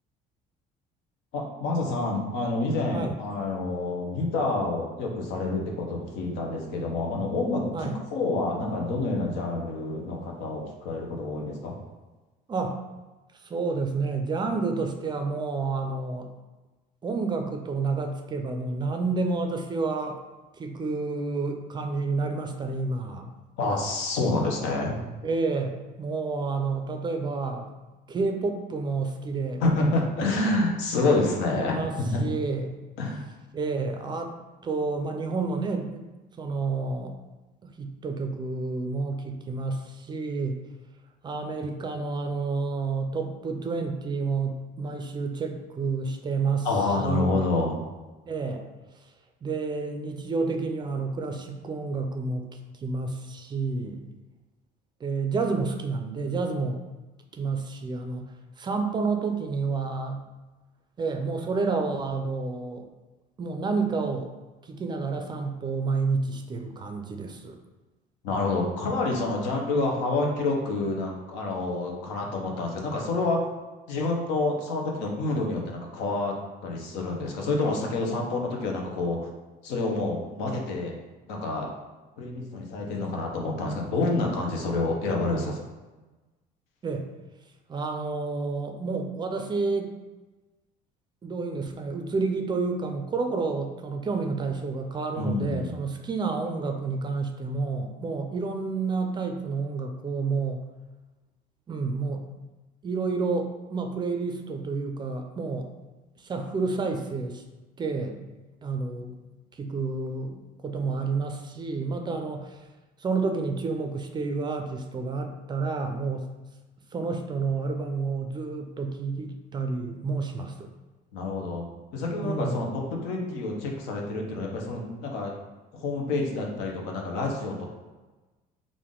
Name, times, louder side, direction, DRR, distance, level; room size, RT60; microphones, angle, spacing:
voice 1, 1.3-11.8 23.6-25.0 29.6-32.2 33.0-33.3 46.6-47.8 68.2-73.4 73.9-76.3 76.6-79.3 79.6-80.9 81.3-81.7 82.2-85.6 95.1-95.7 121.1-121.6 121.9-125.3 125.7-127.7, left 2 dB, 80° left, 0 dB, 0.9 m, -28 dB
voice 2, 13.4-16.3 17.0-20.2 20.6-23.3 25.2-27.7 28.1-29.6 31.7-32.8 33.5-34.3 34.6-36.0 36.4-37.2 37.6-40.6 41.2-46.7 47.0-47.4 48.3-48.6 49.4-54.0 55.0-56.8 57.3-58.2 58.6-60.2 61.0-62.8 63.4-64.3 64.6-67.6 86.8-87.1 87.7-89.9 91.2-100.6 101.7-102.2 102.8-105.7 106.2-107.4 107.8-108.3 108.6-109.1 109.6-112.6 113.0-116.2 116.9-120.7 122.2-122.6, right 4 dB, 25° right, 4 dB, 0.4 m, -29 dB
3.6 x 2.5 x 3.7 m, 1.2 s
cardioid pair, 115°, 18 cm